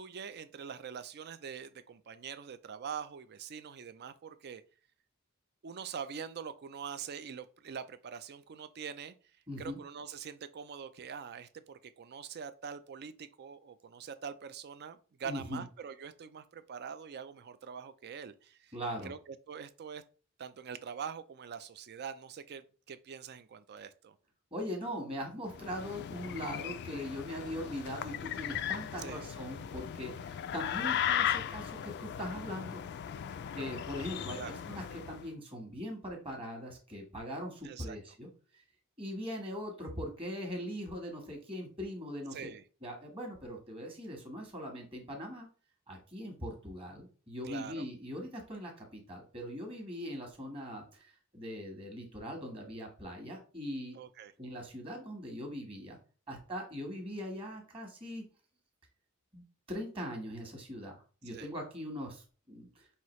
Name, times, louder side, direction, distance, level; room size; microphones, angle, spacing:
voice 1, 0.0-4.6 5.6-9.1 9.6-18.7 19.0-20.0 20.4-24.2 29.0-29.2 34.4-34.6 37.6-38.0 42.3-42.6 47.4-47.9 53.9-54.3 61.3-61.5, right 7 dB, 50° right, 0.4 m, -44 dB
voice 2, 9.5-9.8 15.2-15.6 18.7-19.1 24.5-32.8 33.5-38.3 39.0-42.5 42.8-45.5 45.9-54.0 54.4-56.0 56.3-58.2 59.3-62.9, equal, 25° right, 1.3 m, -41 dB
sound 1, 25.5-35.2, left 9 dB, 50° left, 0.3 m, -37 dB
5.7 x 2.8 x 3.1 m
head